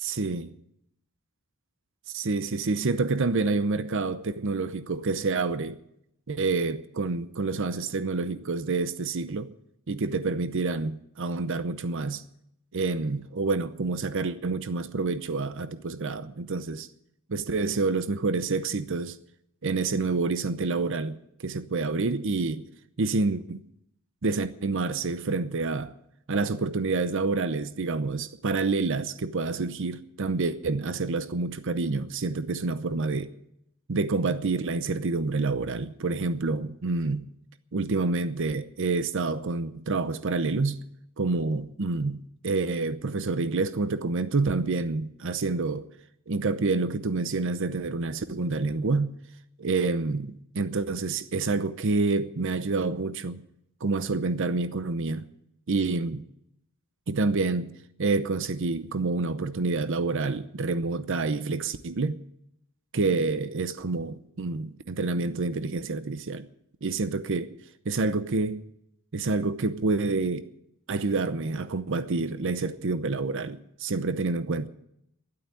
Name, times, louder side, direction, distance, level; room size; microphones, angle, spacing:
voice 1, 0.0-0.5 2.1-5.8 6.3-9.5 9.9-12.2 12.7-16.9 17.3-19.2 19.6-22.6 23.0-23.6 24.2-25.9 26.3-33.3 33.9-37.3 37.7-40.8 41.2-45.9 46.3-49.1 49.6-53.4 53.8-55.3 55.7-56.2 57.1-57.7 58.0-62.2 62.9-66.5 66.8-67.5 67.9-68.6 69.1-70.5 70.9-74.7, right 3 dB, 60° right, 0.7 m, -28 dB
12.5 x 11.5 x 8.3 m
head